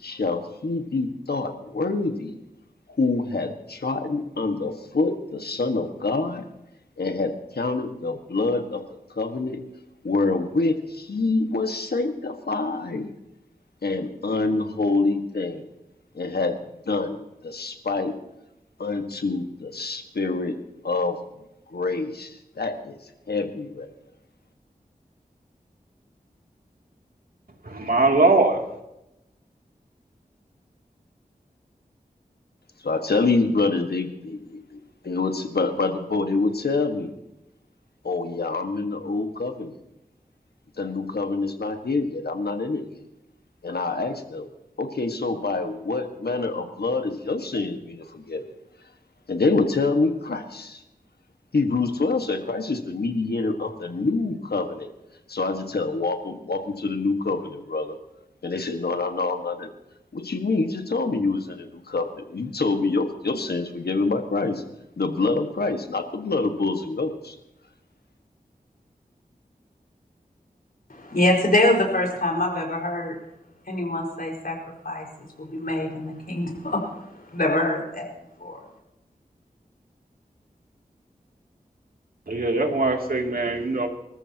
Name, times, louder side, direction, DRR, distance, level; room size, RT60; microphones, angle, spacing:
voice 1, 0.0-2.3 2.9-6.4 7.0-9.6 10.0-13.1 13.8-15.6 16.1-16.6 16.8-17.2 17.4-18.1 18.8-20.5 20.8-21.2 21.7-23.0 23.3-23.9 32.8-34.8 35.0-37.1 38.0-39.7 40.8-43.0 43.6-44.5 44.8-48.4 49.3-50.8 51.5-54.9 55.3-57.9 58.4-59.7 60.1-64.6 65.0-67.4, left 3 dB, 85° left, 6 dB, 1.6 m, -26 dB
voice 2, 27.6-28.6 82.3-83.9, right 2 dB, 65° right, 1 dB, 2.7 m, -21 dB
voice 3, 70.9-73.2 73.7-74.6 74.8-78.1 78.4-78.6, left 1 dB, 70° left, -1 dB, 4.8 m, -25 dB
24.5 x 14.0 x 2.9 m, 0.88 s
wide cardioid pair, 40°, 16 cm